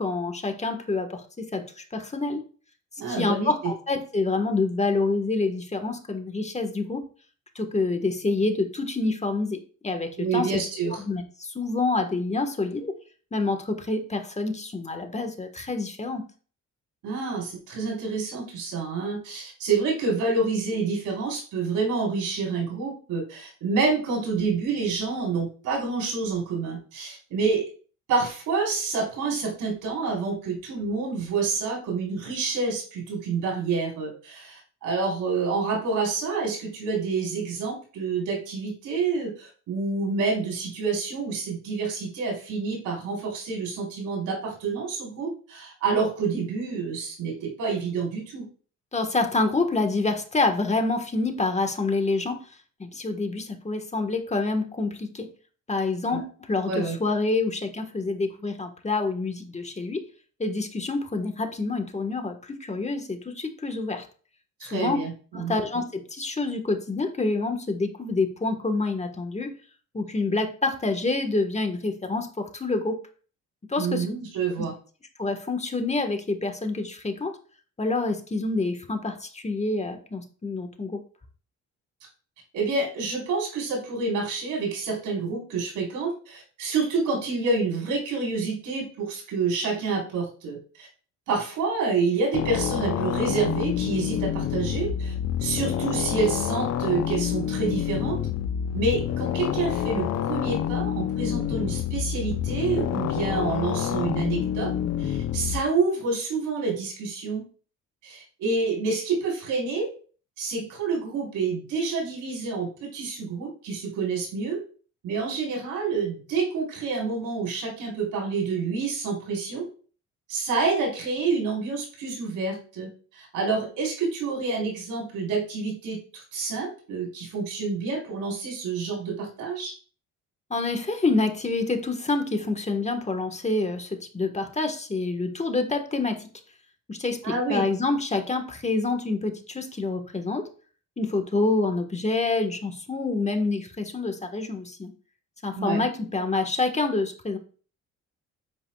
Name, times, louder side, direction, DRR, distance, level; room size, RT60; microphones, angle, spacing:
voice 1, 0.0-2.4 3.1-7.0 7.5-10.5 10.9-12.9 13.3-16.2 48.9-52.5 52.8-55.3 55.7-60.0 60.4-64.0 64.6-65.0 65.3-69.5 69.9-73.0 73.7-74.1 75.2-77.4 77.8-81.0 130.5-136.3 136.9-140.5 141.0-144.9 145.4-147.4, left 3 dB, 20° left, 5 dB, 1.5 m, -27 dB
voice 2, 3.0-3.5 10.2-11.0 17.0-27.6 28.1-48.5 56.1-56.2 56.7-57.0 64.6-65.6 73.8-74.7 82.5-90.9 91.3-95.1 95.4-98.2 98.7-104.7 105.0-107.4 108.0-109.9 110.4-114.6 115.0-119.6 120.3-129.7 137.2-137.7 145.6-145.8, right 4 dB, 90° right, -2 dB, 4.4 m, -28 dB
sound 1, 92.3-105.6, left 10 dB, 60° left, 0.7 m, -28 dB
9.6 x 8.0 x 2.4 m, 0.40 s
cardioid pair, 90°, 30 cm